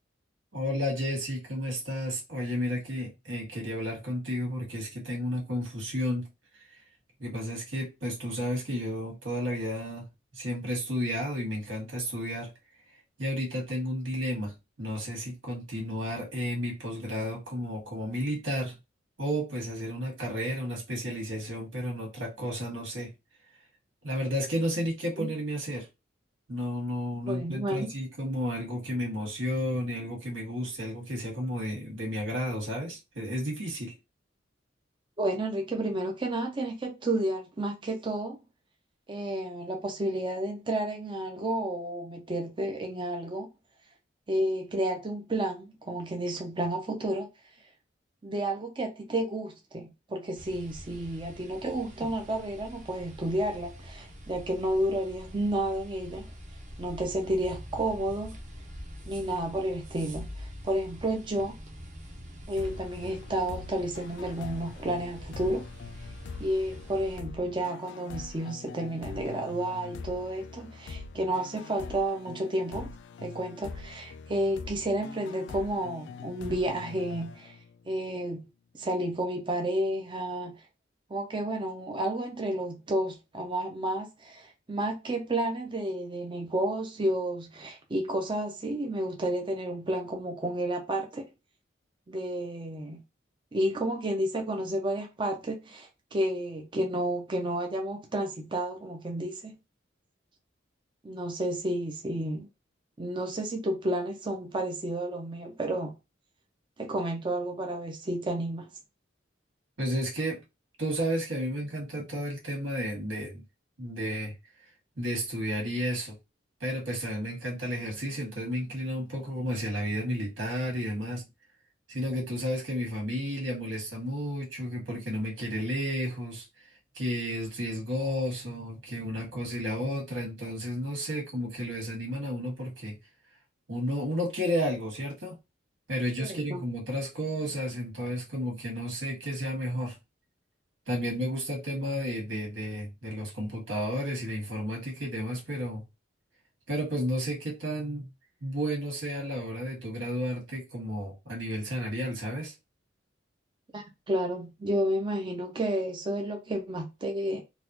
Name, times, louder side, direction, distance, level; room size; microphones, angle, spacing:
voice 1, 0.5-6.3 6.5-6.8 7.2-10.0 10.3-12.5 13.2-18.8 19.2-23.1 24.0-25.9 26.5-33.9 109.8-110.4 110.8-113.4 113.8-114.3 115.0-116.2 116.6-121.2 121.9-126.7 126.9-133.0 133.7-135.4 135.9-140.0 140.9-145.9 146.7-148.1 148.4-152.5, equal, 85° right, 1.9 m, -32 dB
voice 2, 27.2-27.9 35.2-38.4 39.1-43.5 44.3-47.3 48.2-56.3 56.8-58.4 59.1-61.6 62.5-65.7 66.4-72.9 73.2-77.6 77.9-78.4 78.7-80.6 81.1-91.3 92.1-93.0 93.5-99.5 101.0-102.5 103.0-105.9 106.8-108.7 136.2-136.6 153.7-157.4, right 1 dB, 25° right, 0.5 m, -31 dB
sound 1, 50.3-67.2, equal, 45° right, 1.0 m, -45 dB
House track (intro), 62.6-78.0, left 4 dB, 65° left, 0.3 m, -43 dB
4.0 x 2.2 x 2.8 m
head